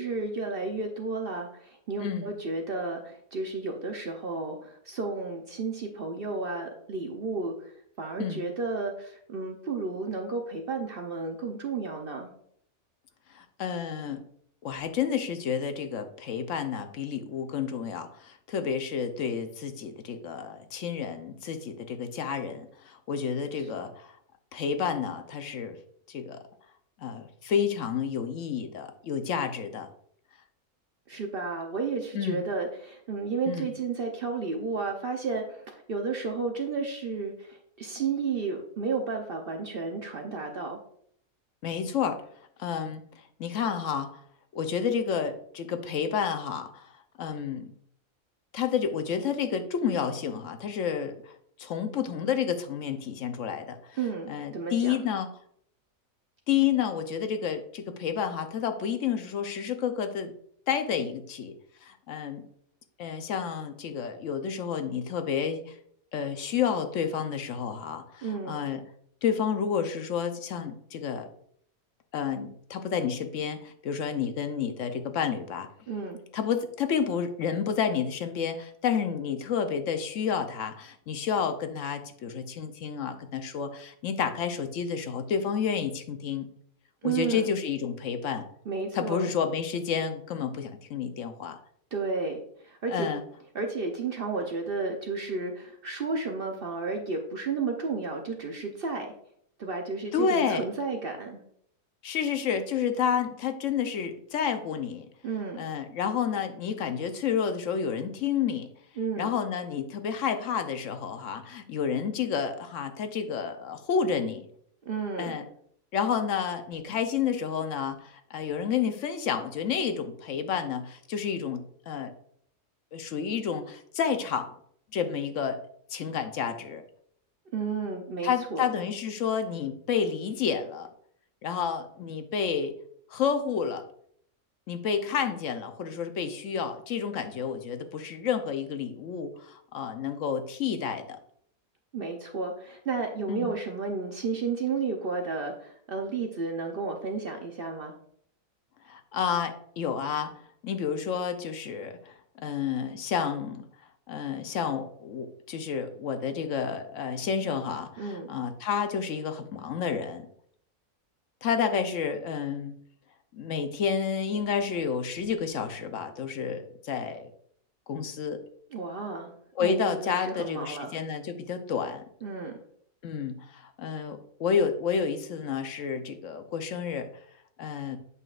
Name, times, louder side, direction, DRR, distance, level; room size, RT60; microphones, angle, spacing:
voice 1, 0.0-7.7 8.0-12.3 31.1-40.8 54.0-55.0 68.2-68.6 75.9-76.2 87.0-87.5 88.7-89.3 91.9-93.1 93.5-99.1 99.6-101.4 105.2-105.6 109.0-109.3 114.9-115.4 127.5-128.7 141.9-148.0 158.0-158.3 168.7-169.3 169.6-170.9 172.2-172.5, right 4 dB, 50° right, 2 dB, 0.8 m, -32 dB
voice 2, 13.3-14.2 14.6-24.2 24.5-25.8 26.1-26.4 27.0-29.9 32.1-32.4 33.5-33.7 41.6-42.2 42.6-43.0 43.4-44.2 44.5-46.9 47.2-47.7 48.5-51.3 51.6-54.0 54.3-55.3 56.5-60.3 60.7-61.5 61.8-62.4 63.0-65.7 66.1-68.8 69.2-71.3 72.1-75.7 76.3-86.5 87.0-88.5 88.9-91.6 92.9-93.2 100.1-100.6 102.0-105.1 105.6-108.7 109.2-114.5 115.2-115.4 115.9-122.1 122.9-124.5 124.9-125.6 125.9-126.8 128.2-130.9 131.4-132.7 133.1-133.8 134.7-141.2 143.3-143.6 148.9-150.3 150.6-153.6 154.1-160.3 161.4-162.7 163.3-167.3 167.9-168.4 169.6-172.0 173.0-177.1 177.6-178.0, left 7 dB, 65° left, 8 dB, 1.0 m, -30 dB
8.3 x 5.5 x 2.4 m, 0.65 s
omnidirectional pair, 1.5 m